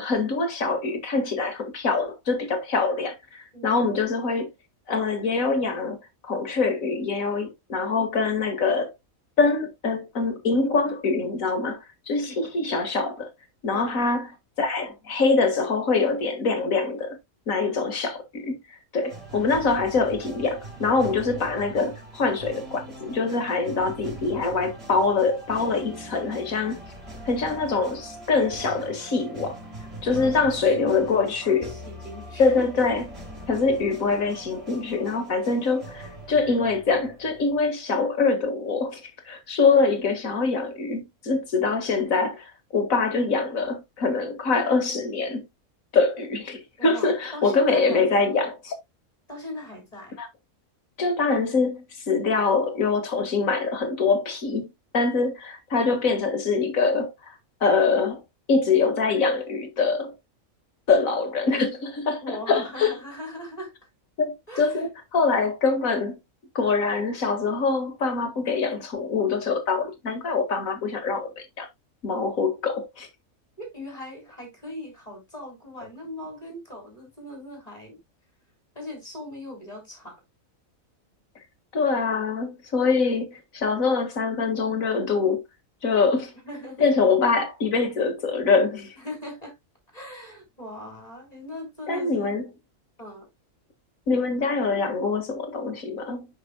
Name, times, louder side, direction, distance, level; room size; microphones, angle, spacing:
voice 1, 0.0-4.5 4.9-6.0 6.2-8.9 9.4-11.8 12.1-13.3 13.6-14.3 14.6-17.2 17.5-26.8 27.3-29.6 30.0-31.7 32.4-33.0 33.5-45.4 45.9-48.7 50.2-50.3 51.0-54.7 54.9-58.2 58.5-60.1 60.9-62.9 64.2-66.2 66.6-71.7 72.0-73.1 81.7-85.4 85.8-86.3 86.8-89.0 91.9-92.4 94.1-96.3, left 4 dB, 75° left, 2.1 m, -24 dB
voice 2, 13.7-14.2 17.6-17.9 30.1-32.7 46.8-48.3 49.3-50.2 62.2-63.7 64.5-64.9 73.6-78.0 78.7-80.2 86.4-86.9 89.0-89.5 89.9-92.4 93.0-93.3, left 1 dB, 25° left, 3.8 m, -39 dB
sound 1, 19.0-37.6, right 1 dB, 45° right, 3.9 m, -41 dB
9.9 x 5.9 x 2.2 m
omnidirectional pair, 1.4 m